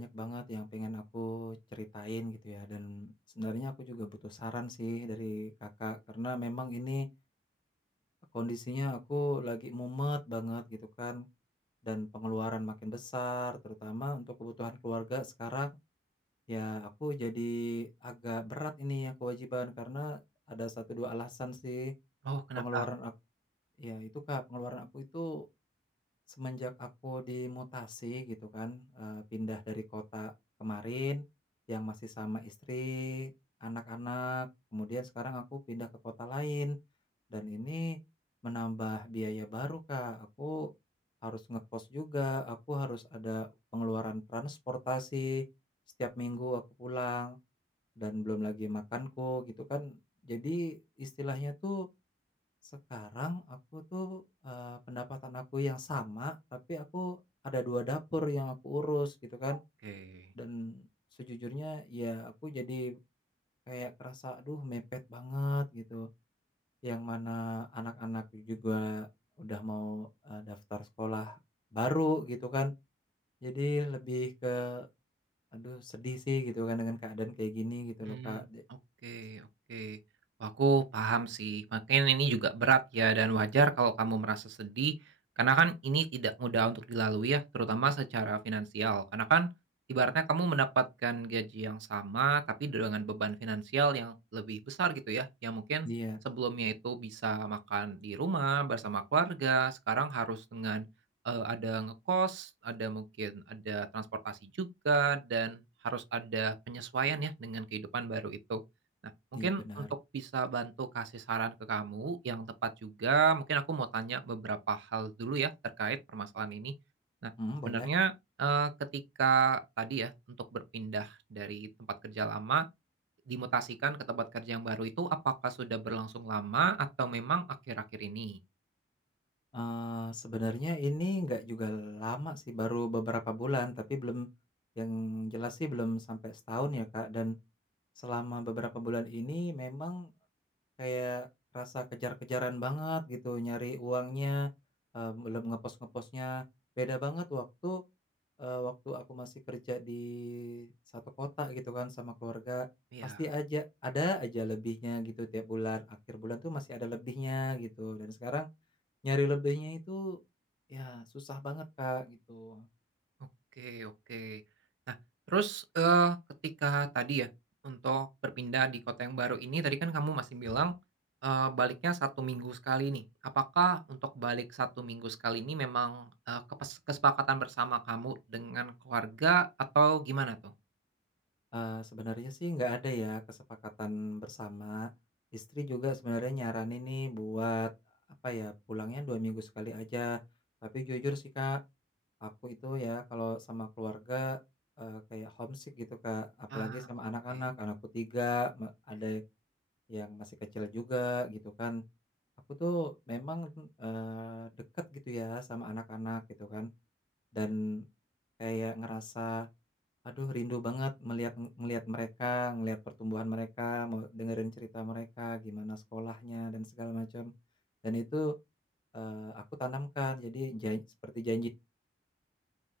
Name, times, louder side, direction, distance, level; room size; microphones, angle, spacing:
voice 1, 0.0-7.1 8.3-11.3 11.8-15.7 16.5-20.2 20.5-21.9 22.6-23.1 23.8-25.4 26.4-30.3 30.6-31.2 31.7-33.3 33.6-36.8 37.3-38.0 38.4-40.7 41.2-43.5 43.7-45.4 46.0-47.4 48.0-50.0 50.2-51.9 52.9-57.2 57.4-59.6 60.4-60.8 61.2-63.0 63.7-66.1 66.8-69.1 69.4-71.4 71.7-72.7 73.4-74.9 75.5-78.6 95.8-96.2 109.3-109.9 117.4-117.9 129.5-134.3 134.8-137.4 138.0-140.1 140.8-141.3 141.5-144.5 144.9-146.4 146.8-147.8 148.4-150.7 151.2-152.7 153.0-158.5 159.0-160.2 160.7-162.7 181.5-183.4 183.8-184.9 185.3-187.7 188.2-190.2 190.7-191.6 192.2-194.4 194.8-199.2 199.9-201.8 202.6-204.5 204.9-206.7 207.3-207.9 208.4-209.5 210.0-217.3 217.8-218.3 218.9-221.5, left 1 dB, 25° left, 0.3 m, -36 dB
voice 2, 22.3-22.8 59.8-60.2 78.1-78.5 79.0-80.0 80.4-84.9 85.4-89.5 89.9-95.9 96.2-100.9 101.2-108.6 109.4-109.8 110.1-115.5 115.8-116.7 117.2-117.3 117.6-118.1 118.4-120.1 120.5-121.7 122.0-122.7 123.3-128.4 152.9-153.2 163.6-164.4 164.9-165.0 165.3-166.2 166.6-167.3 167.6-168.1 168.4-170.7 171.2-173.0 173.4-179.5 179.7-180.5 196.5-196.9, right 5 dB, 75° right, 0.4 m, -31 dB
3.1 x 2.5 x 2.3 m
head